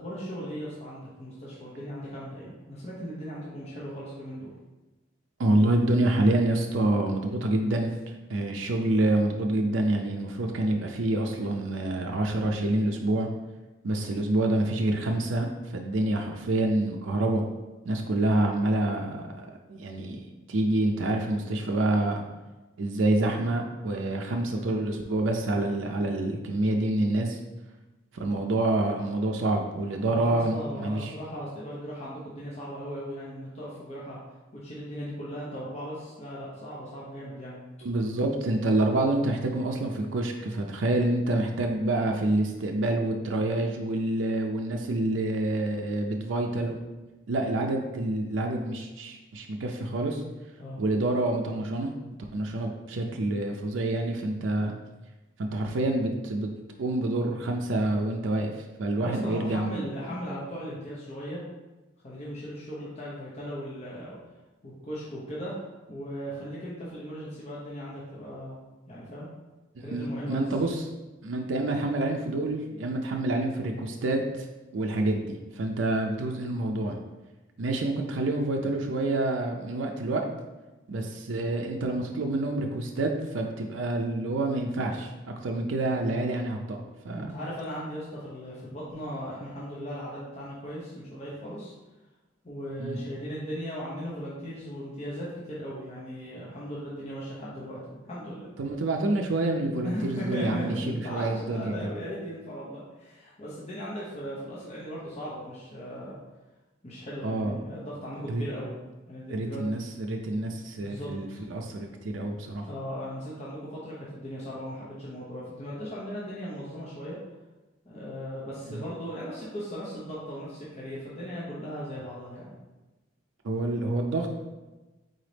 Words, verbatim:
اخبار الشغل ايه يا اسطى عندك في المستشفى؟ والدنيا عندك عامله ايه؟ انا سمعت ان الدنيا عندكم مش حلوه خالص اليومين دول. والله الدنيا حاليا يا اسطى مضغوطة جدا. آه، الشغل مضغوط جدا، يعني المفروض كان يبقى فيه أصلا آه، عشرة شايلين الأسبوع، بس الأسبوع ده مفيش غير خمسة، فالدنيا حرفيا كهربا. الناس كلها عمالة يعني تيجي، انت عارف المستشفى بقى ازاي زحمة، وخمسة طول الأسبوع بس على ال- على الكمية دي من الناس. فالموضوع الموضوع صعب، اه يا والإدارة اسطى مفيش. الصراحه اصل اداره الجراحه عندكم الدنيا صعبه قوي قوي، يعني انك تقف في الجراحه وتشيل الدنيا دي كلها انت واربعه بس، لا لا صعبه صعبه جامد يعني. بالظبط، انت الأربعة دول انت محتاجهم أصلا في الكشك، فتخيل ان انت محتاج بقى في الاستقبال والترياج وال... والناس اللي بتفايتل. لا، العدد العدد مش مش مكفي خالص. اه والإدارة مطنشانة مطنشانة بشكل فظيع يعني. فانت فانت حرفيا بت... بتقوم بدور خمسة وانت واقف، يا فالواحد اسطى برضه بيرجع. حمل حمل على بتوع الامتياز شويه، خليهم يشيلوا الشغل بتاع الفيتالا وال... والكشك وكده، وخليك انت في الامرجنسي بقى الدنيا عندك تبقى يعني فاهم، الحاجات المهمه ما انت بس. بص، ما انت يا اما تحمل عليهم في دول، يا اما تحمل عليهم في الريكوستات والحاجات دي، فانت بتوزن الموضوع. ماشي، ممكن تخليهم فايتالو شوية من وقت لوقت، بس آه، انت لما تطلب منهم ريكوستات فبتبقى اللي هو ما ينفعش اكتر من كده، العيال يعني هتضطر ف انت عارف انا عندي يا اسطى في ال- في البطنه احنا الحمد لله العدد بتاعنا كويس مش قليل خالص، مم. وشايلين الدنيا وعندنا فولunteers وامتيازات كتير قوي، يعني الحمد لله الدنيا ماشيه لحد دلوقتي الحمد لله. طب ما تبعتوا لنا شوية من الفولunteers دول يا عم، يشيلوا يا شوية عم لا الدنيا لا يا كده. ريت ينفع والله. بس الدنيا عندك في في القصر العيني برضه صعبه، مش مش حلوه اه، يعني، الضغط عندكم كبير ريت قوي. يعني د- ريت دلوقتي الناس ريت الناس في ال- في بالظبط. القصر كتير قوي بصراحة. اه انا نزلت عندكم فتره كانت الدنيا صعبه وما حبيتش الموضوع، في الدمرداش عندنا الدنيا منظمه شويه. آه بس مم. برضه يعني نفس القصه نفس الضغطه ونفس الكارير، فالدنيا هي كلها زي بعضها يعني. هو ال- هو الضغط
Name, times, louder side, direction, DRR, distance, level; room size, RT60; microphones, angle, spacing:
voice 1, 0.0-4.5 30.1-34.2 34.5-37.6 50.6-50.8 59.0-61.4 62.0-64.2 64.6-68.6 68.9-69.3 69.8-70.4 87.1-91.7 92.4-98.5 99.8-106.2 106.8-108.8 109.1-109.6 110.7-111.5 112.7-117.2 117.9-122.5, equal, 35° left, -7 dB, 0.8 m, -37 dB
voice 2, 5.4-7.9 8.3-13.3 13.8-17.4 17.9-22.2 22.8-27.4 28.1-31.1 37.8-46.8 47.3-50.2 50.8-51.9 52.3-54.7 55.4-56.5 56.8-59.7 69.8-70.9 71.2-74.5 74.7-77.0 77.6-80.2 80.9-86.8 87.0-87.3 92.8-93.0 98.6-101.9 107.2-107.6 108.3-108.4 109.3-112.7 118.7-118.8 123.4-124.3, right 1 dB, 65° right, 2 dB, 0.4 m, -27 dB
4.0 x 3.9 x 3.3 m, 1.1 s
head